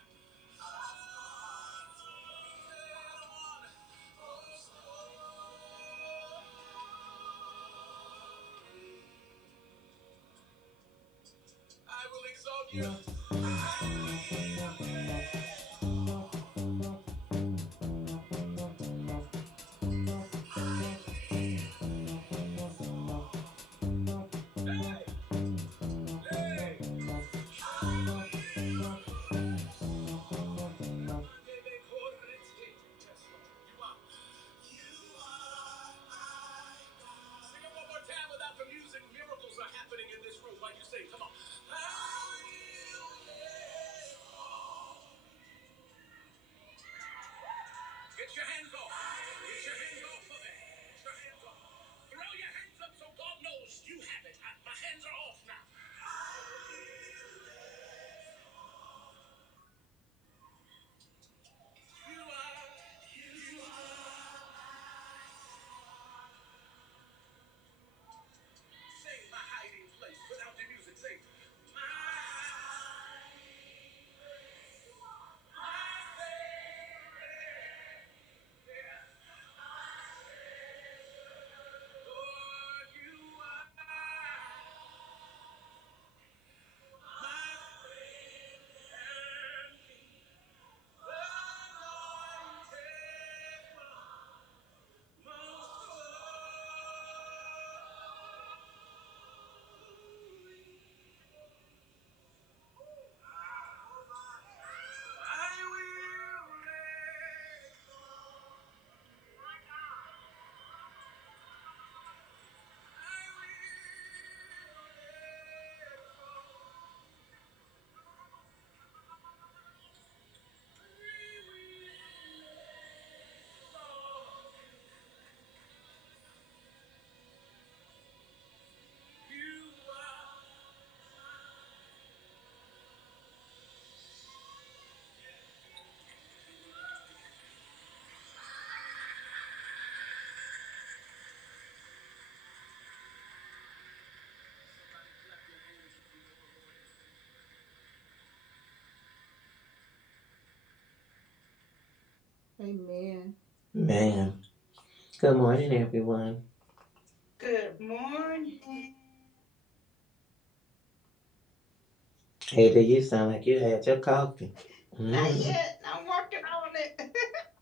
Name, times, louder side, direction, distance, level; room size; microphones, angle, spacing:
voice 1, 0.0-59.7 60.4-60.9 61.4-152.2 152.6-153.3, right 6 dB, 90° right, 0.5 m, -48 dB
sound 1, 12.7-31.2, left 2 dB, 30° left, 1.1 m, -36 dB
voice 2, 153.7-154.3 154.9-156.4 162.4-164.5 164.9-165.5, equal, 10° left, 1.0 m, -25 dB
voice 3, 157.4-158.9 164.7-164.8 165.0-167.4, left 6 dB, 70° left, 1.1 m, -34 dB
3.4 x 3.2 x 2.8 m
cardioid pair, 125°, 0 cm